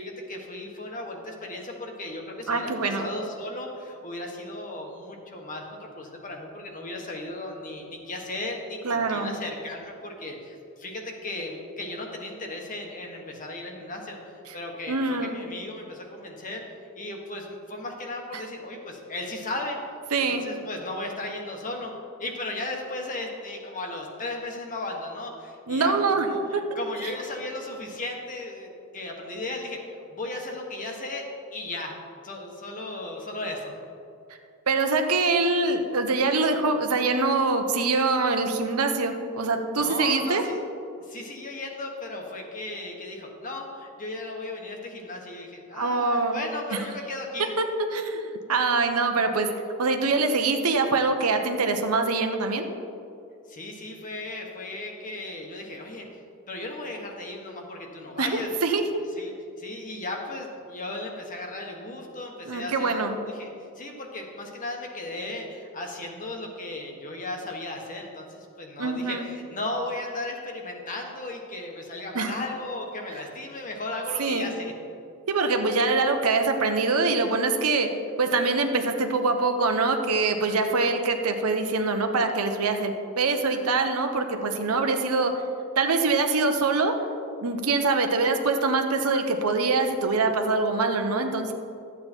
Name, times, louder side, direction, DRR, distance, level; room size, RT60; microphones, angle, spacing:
voice 1, 0.0-16.6 17.0-19.8 20.3-21.9 22.2-29.8 30.1-31.2 31.5-31.9 32.2-33.7 39.8-40.6 41.0-47.5 53.5-56.2 56.5-58.5 59.2-74.7, left 2 dB, 35° left, 1 dB, 1.5 m, -36 dB
voice 2, 2.5-3.1 8.8-9.4 14.9-15.4 18.3-18.4 20.1-20.4 25.7-26.6 34.7-40.4 45.8-46.4 47.6-47.7 47.9-48.2 48.5-49.5 49.8-52.6 58.2-58.8 62.4-63.2 68.8-69.3 72.1-72.3 74.2-74.5 75.3-77.9 78.2-85.3 85.8-86.9 87.4-91.5, right 3 dB, 80° right, 5 dB, 1.0 m, -24 dB
12.5 x 8.5 x 4.5 m, 2.5 s
head